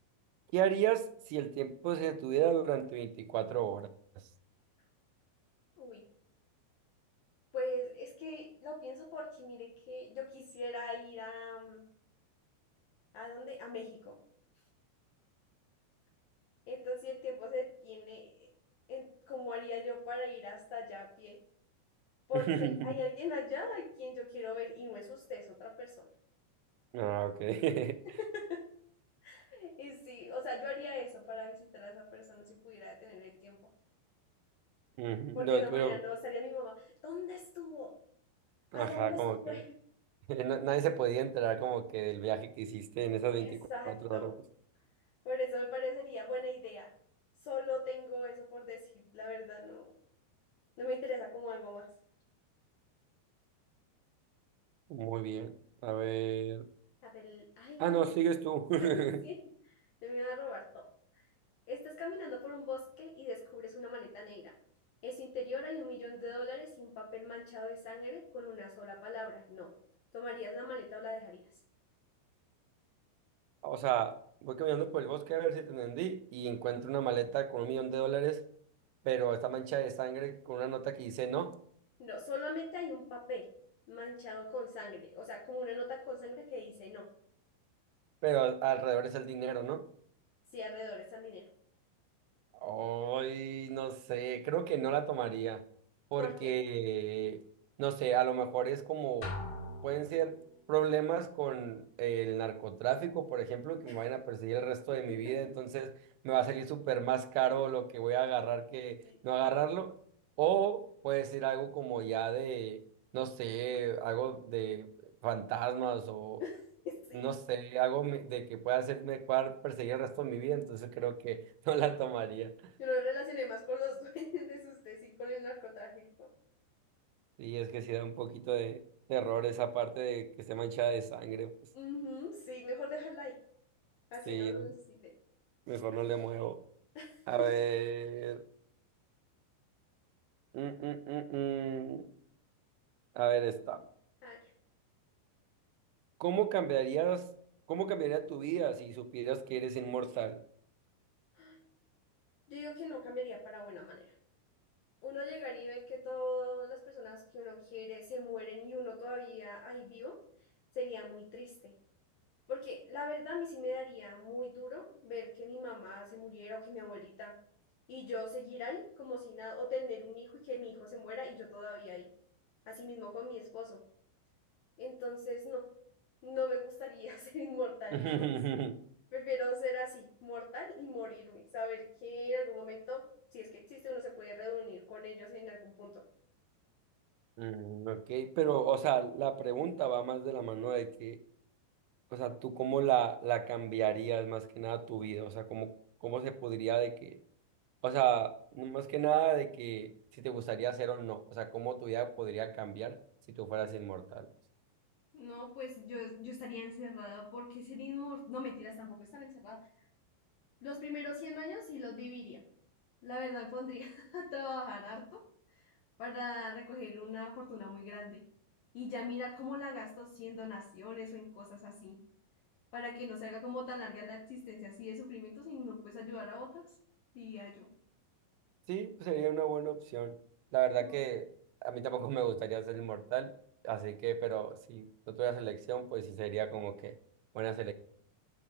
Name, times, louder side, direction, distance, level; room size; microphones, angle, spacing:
voice 1, 0.5-3.9 22.3-22.9 26.9-28.2 35.0-36.0 38.7-39.6 40.3-44.4 54.9-55.6 55.8-56.7 57.8-59.2 73.6-78.4 79.1-81.5 88.2-89.8 92.6-95.6 96.1-97.4 97.8-99.3 99.8-100.4 100.7-105.9 106.2-109.0 109.2-110.0 110.4-112.8 113.1-114.9 115.2-116.4 117.1-122.5 127.4-128.8 129.1-131.5 134.3-134.7 135.7-136.6 137.3-138.4 140.5-142.1 143.2-143.8 146.2-147.3 147.7-150.4 177.9-178.8 187.4-191.2 192.1-195.7 196.0-197.2 197.8-203.0 203.3-204.3 228.7-230.2 230.5-231.3 231.6-233.3 233.6-237.0 237.4-237.7, right 11 dB, 90° right, 3.2 m, -33 dB
voice 2, 7.5-11.9 13.1-14.2 16.7-18.5 18.9-21.4 22.3-26.1 28.2-28.6 29.2-33.6 35.4-37.9 38.7-39.6 43.4-44.3 45.3-46.9 47.4-49.9 50.8-51.9 57.0-58.0 58.8-58.9 59.2-59.3 60.0-60.8 61.7-64.5 65.0-69.7 70.1-71.4 82.0-83.5 83.9-87.1 90.5-91.5 96.2-96.5 103.9-104.0 109.0-109.2 116.4-117.3 122.8-126.3 129.3-129.4 131.7-133.3 134.1-135.1 137.0-137.2 144.2-144.4 151.4-151.6 152.5-154.1 155.0-160.2 160.8-161.7 162.5-167.3 167.9-172.1 172.7-173.8 174.8-175.6 176.2-178.3 179.1-183.0 183.3-186.0 200.3-200.4 205.1-209.6 210.6-212.4 213.0-215.2 216.0-218.2 218.7-222.0 222.7-226.6 227.1-227.7, left 2 dB, 75° left, 2.2 m, -41 dB
sound 1, 99.2-100.7, left 2 dB, 50° left, 3.7 m, -42 dB
12.5 x 4.4 x 4.8 m
omnidirectional pair, 5.6 m